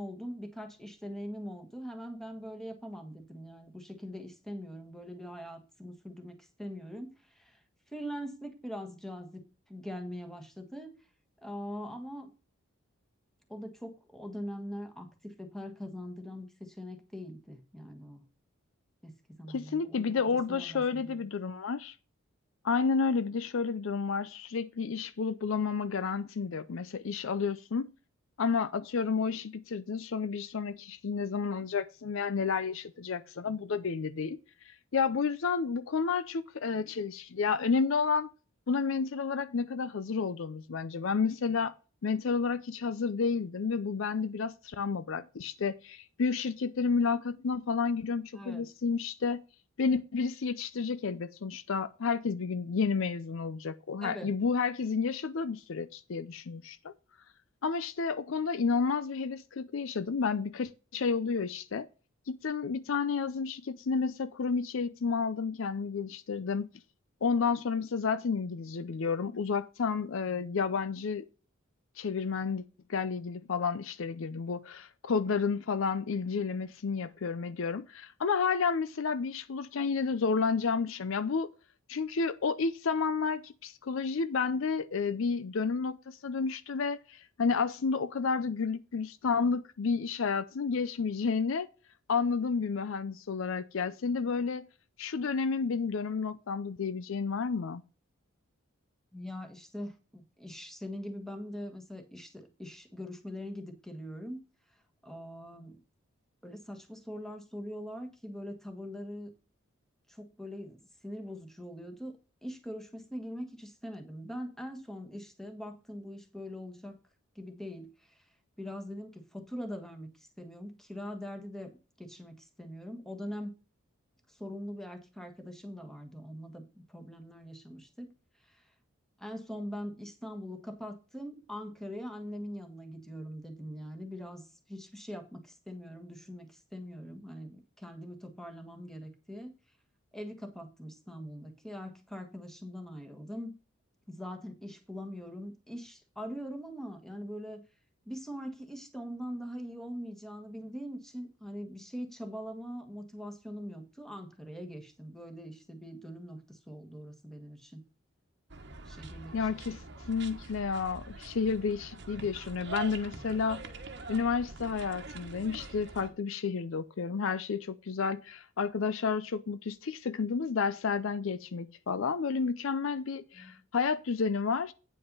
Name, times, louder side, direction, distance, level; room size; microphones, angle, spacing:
voice 1, 0.0-7.6 7.9-11.0 11.4-12.3 13.5-18.2 19.0-19.1 19.4-21.1 48.3-48.6 54.0-54.3 73.6-73.7 99.1-104.4 105.0-105.8 106.4-109.3 110.1-112.2 112.4-117.0 117.3-118.3 118.6-123.5 124.3-128.1 128.5-128.7 129.2-139.5 140.1-143.5 144.1-147.6 148.0-157.8 158.8-159.8 173.3-173.6, equal, ahead, 1.4 m, -42 dB
voice 2, 19.5-21.9 22.6-27.9 28.4-34.4 34.7-38.3 38.7-41.7 42.0-49.4 49.8-56.9 57.6-61.9 62.3-66.7 67.2-71.3 72.0-72.6 72.9-81.5 81.9-91.7 92.1-94.7 95.0-97.8 159.3-163.6 164.1-174.7, left 5 dB, 65° left, 0.5 m, -31 dB
sound 1, 158.5-166.1, right 3 dB, 55° right, 1.3 m, -44 dB
9.2 x 5.5 x 5.3 m
head